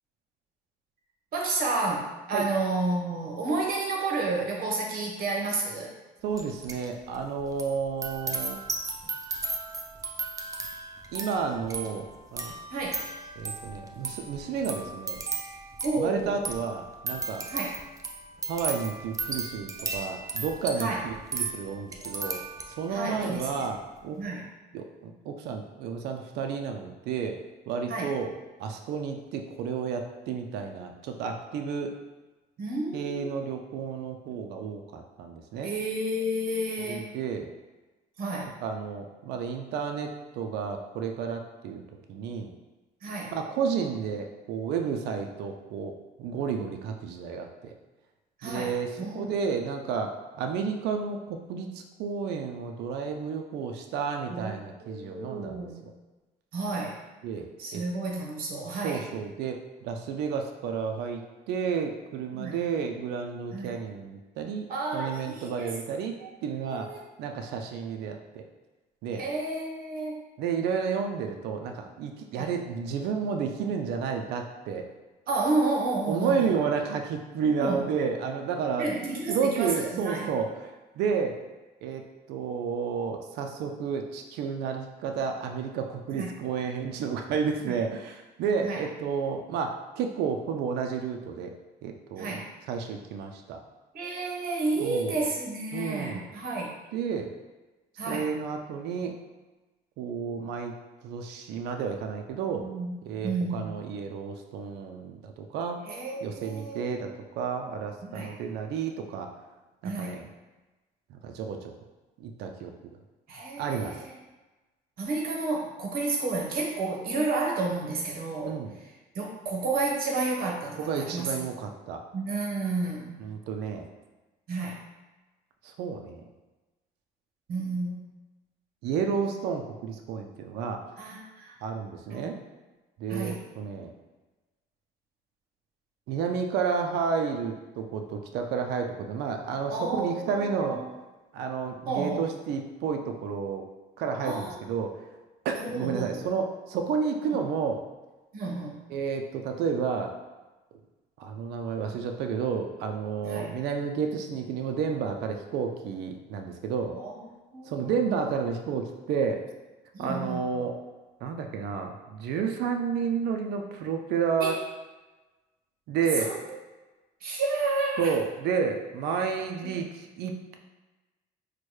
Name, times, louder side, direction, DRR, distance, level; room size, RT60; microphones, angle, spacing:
voice 1, 1.3-5.9 12.7-13.0 15.8-16.4 17.5-17.7 20.8-21.0 22.9-23.7 24.2-24.5 27.9-28.1 32.6-33.3 35.6-37.1 38.2-38.5 43.0-43.3 48.4-49.2 54.3-54.5 54.8-55.8 56.5-57.0 57.6-59.0 62.3-62.6 63.5-63.7 64.7-66.3 66.6-67.0 69.1-70.2 72.3-72.5 75.3-76.5 77.6-77.9 78.8-80.3 86.1-86.3 87.6-87.8 88.6-88.8 92.2-92.4 93.9-96.8 98.0-98.3 102.5-103.0 103.2-103.8 105.8-106.8 108.0-108.3 109.8-110.1 113.3-114.1 115.0-118.6 119.1-121.4 122.1-123.1 124.5-124.8 127.5-128.0 131.0-131.6 132.1-132.3 133.1-133.4 139.7-140.9 141.9-142.2 144.2-144.6 145.5-146.3 147.2-147.4 148.3-148.8 153.2-153.5 156.9-157.2 157.5-157.9 159.9-160.5 164.4-164.6 166.2-166.5 167.2-168.1 169.6-169.8, right 3 dB, 60° right, -2 dB, 0.9 m, -31 dB
voice 2, 6.2-8.6 11.1-12.5 13.4-15.2 16.0-17.4 18.5-22.4 22.7-24.2 24.7-27.4 27.7-28.3 28.6-31.9 32.9-35.7 36.9-37.5 38.6-41.8 42.1-42.5 43.3-45.9 46.2-47.7 48.4-55.7 57.2-57.8 58.8-61.2 61.5-68.4 69.0-69.2 70.4-74.9 76.1-78.9 79.3-80.7 81.0-81.4 81.8-91.5 91.8-92.4 92.7-93.6 94.8-95.2 95.7-96.3 96.9-97.3 98.1-99.1 100.0-100.7 101.0-102.7 103.1-105.8 106.2-107.1 107.4-109.3 109.8-110.2 111.1-111.7 112.2-112.7 113.6-114.0 118.4-118.8 120.8-122.0 123.2-123.9 125.6-126.2 128.8-130.8 131.6-132.4 133.0-133.9 136.1-140.8 141.3-143.6 144.0-145.1 145.4-147.8 148.9-150.1 151.2-157.0 157.6-159.4 160.0-160.8 161.2-164.6 165.9-166.3 168.0-170.6, right 6 dB, 80° right, 4 dB, 0.4 m, -31 dB
sound 1, 6.4-6.9 7.1-22.9 23.3-23.7, right 4 dB, 20° right, 0.4 m, -36 dB
4.4 x 2.2 x 3.1 m, 1.2 s
cardioid pair, 110°, 17 cm